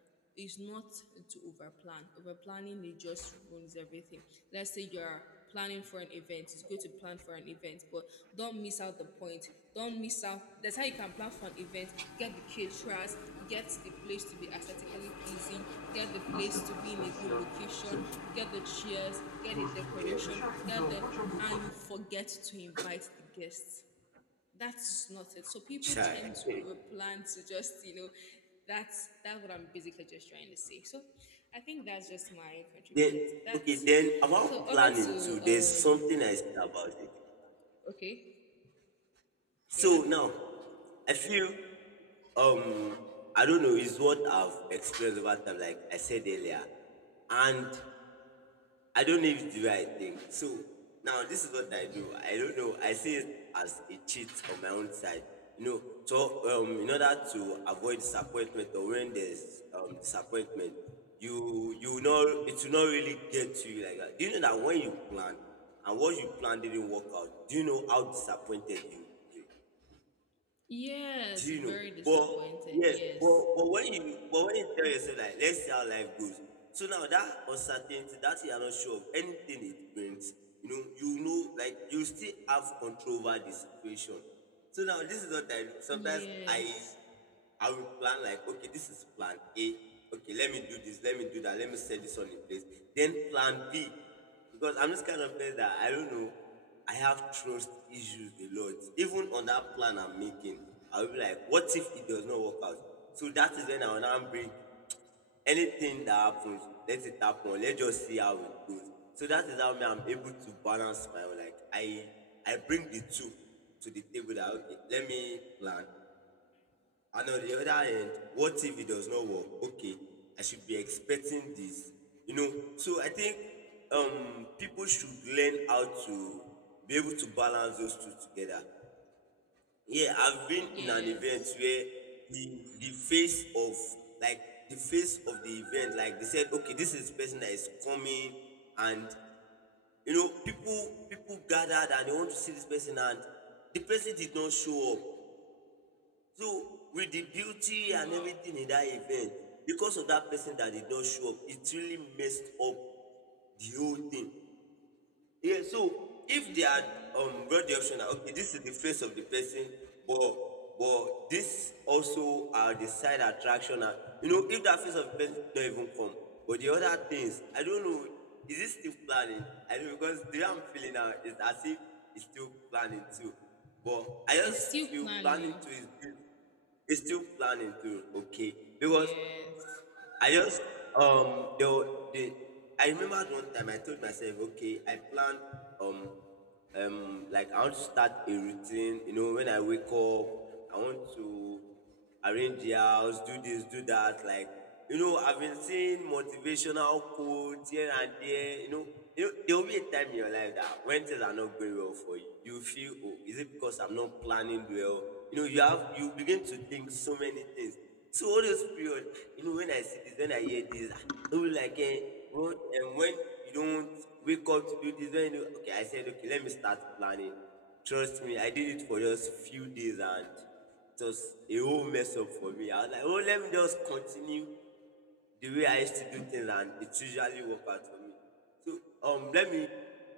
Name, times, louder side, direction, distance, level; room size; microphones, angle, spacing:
voice 1, 0.4-9.5 9.7-23.8 24.5-28.4 28.7-33.8 34.5-36.0 37.4-37.5 37.8-38.2 39.8-40.0 43.2-43.3 51.7-51.9 70.7-73.2 85.9-86.9 130.7-131.5 147.8-148.4 156.4-157.1 174.4-175.6 178.9-179.8 210.5-211.5, left 4 dB, 30° left, 0.5 m, -43 dB
sound 1, 10.9-21.7, left 3 dB, 75° left, 0.8 m, -42 dB
voice 2, 25.8-26.7 32.9-33.2 33.7-37.1 39.7-40.3 41.1-41.5 42.4-43.0 43.3-46.7 47.3-47.8 48.9-50.6 51.0-53.3 53.5-55.2 55.6-55.8 56.1-59.4 59.7-60.7 61.2-65.4 65.8-69.0 69.3-69.4 71.4-71.7 72.1-72.3 72.7-76.3 76.8-80.2 80.6-83.5 83.8-84.2 84.7-86.8 87.6-88.9 89.2-89.8 90.1-92.6 93.0-93.9 94.5-96.3 96.9-100.6 100.9-102.8 103.2-104.5 105.5-106.6 106.9-108.8 109.2-112.1 112.4-113.3 113.8-114.6 114.9-115.9 117.1-120.0 120.4-121.7 122.3-123.4 123.9-126.4 126.9-128.6 129.9-131.9 132.3-133.8 134.2-134.4 134.7-138.3 138.8-139.1 140.1-143.2 143.7-145.0 146.4-146.6 146.9-149.3 149.7-152.8 153.6-154.3 155.4-156.0 156.3-159.7 160.1-160.4 160.8-164.0 164.2-166.1 166.5-168.1 168.5-171.8 172.1-173.3 173.8-174.5 174.9-176.2 176.9-178.5 178.8-179.1 179.6-182.3 182.8-185.4 185.8-186.1 186.7-190.3 190.7-191.6 192.2-194.5 194.9-198.9 199.2-205.0 205.3-207.7 208.1-210.9 211.3-212.0 212.3-213.2 213.5-213.9 214.2-217.3 217.9-220.3 221.0-221.2 221.5-224.5 225.4-228.1 228.7-229.7, right 3 dB, 45° right, 0.8 m, -32 dB
29.5 x 25.0 x 8.0 m
head